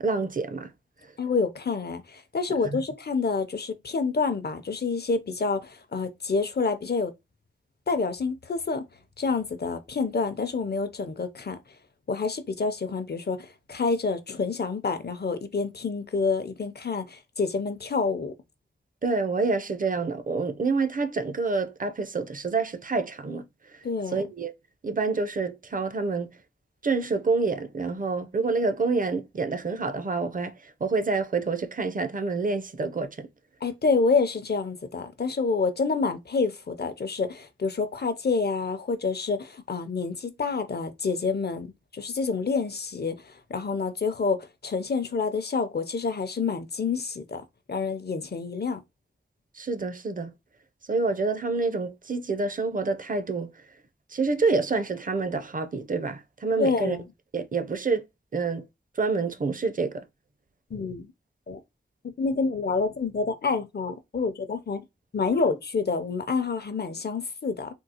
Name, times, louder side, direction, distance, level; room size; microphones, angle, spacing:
voice 1, 0.0-0.7 19.0-23.4 24.1-24.5 24.8-26.3 26.8-33.3 49.6-50.3 50.9-53.5 54.1-57.0 57.3-58.0 58.3-58.6 59.0-60.0, right 4 dB, 45° right, 0.5 m, -27 dB
voice 2, 1.2-7.1 7.9-8.8 9.2-11.6 12.1-18.3 23.8-24.3 33.6-47.4 47.7-48.8 56.6-57.0 60.7-61.1 61.5-61.6 62.0-64.8 65.1-67.7, left 4 dB, 55° left, 0.6 m, -28 dB
3.6 x 2.3 x 2.8 m
wide cardioid pair, 50°, 20 cm